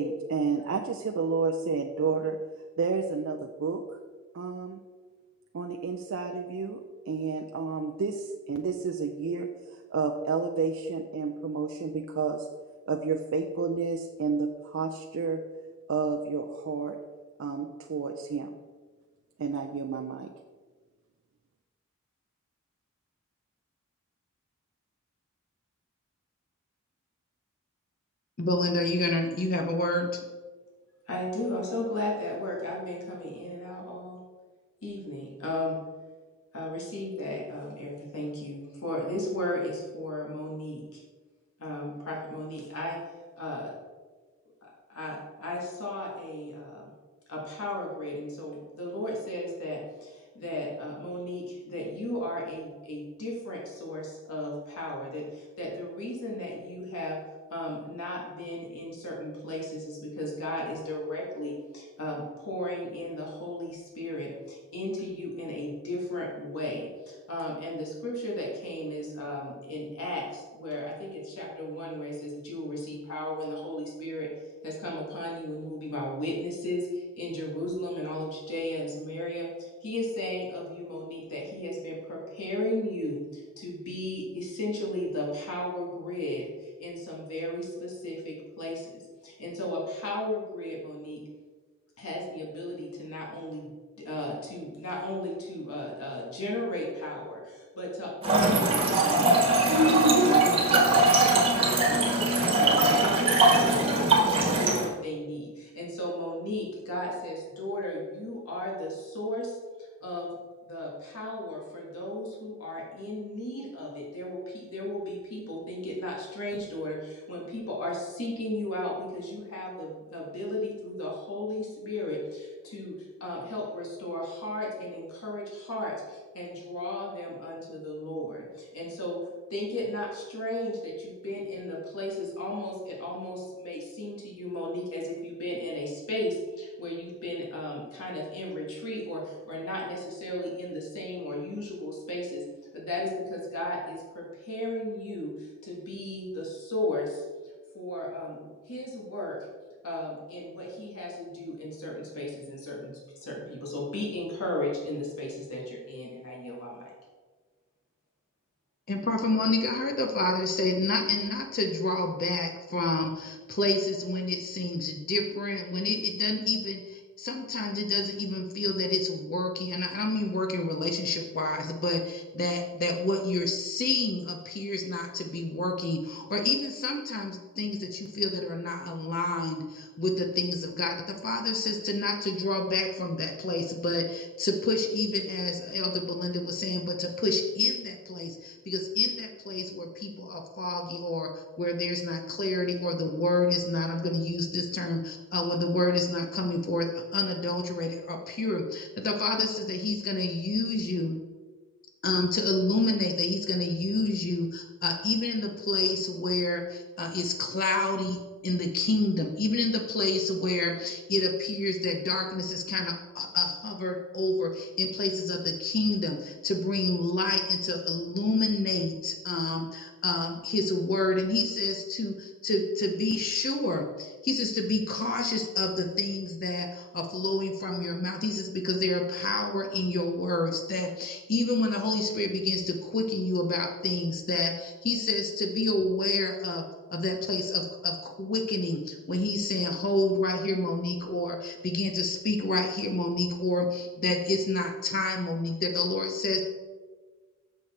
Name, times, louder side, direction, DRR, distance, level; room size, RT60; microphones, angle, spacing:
voice 1, 0.0-2.4 2.8-3.8 4.3-4.8 5.5-9.5 9.9-12.5 12.9-15.4 15.9-17.0 17.4-18.5 19.4-20.3, right 5 dB, 65° right, 4 dB, 0.4 m, -30 dB
voice 2, 28.4-30.2 158.9-201.2 202.0-236.6 236.9-246.4, left 2 dB, 40° left, 5 dB, 0.6 m, -29 dB
voice 3, 31.1-34.2 34.8-35.8 36.5-41.0 41.6-43.0 43.4-43.7 44.6-46.9 47.3-57.2 57.5-74.3 74.6-91.2 92.0-110.3 110.6-129.2 129.5-142.4 142.7-147.2 147.7-149.4 149.8-156.9, left 1 dB, 85° left, -2 dB, 1.6 m, -35 dB
Trickle dribble / Fill (with liquid), 98.2-104.9, right 2 dB, 25° right, 1.4 m, -22 dB
6.6 x 6.4 x 4.2 m, 1.4 s
head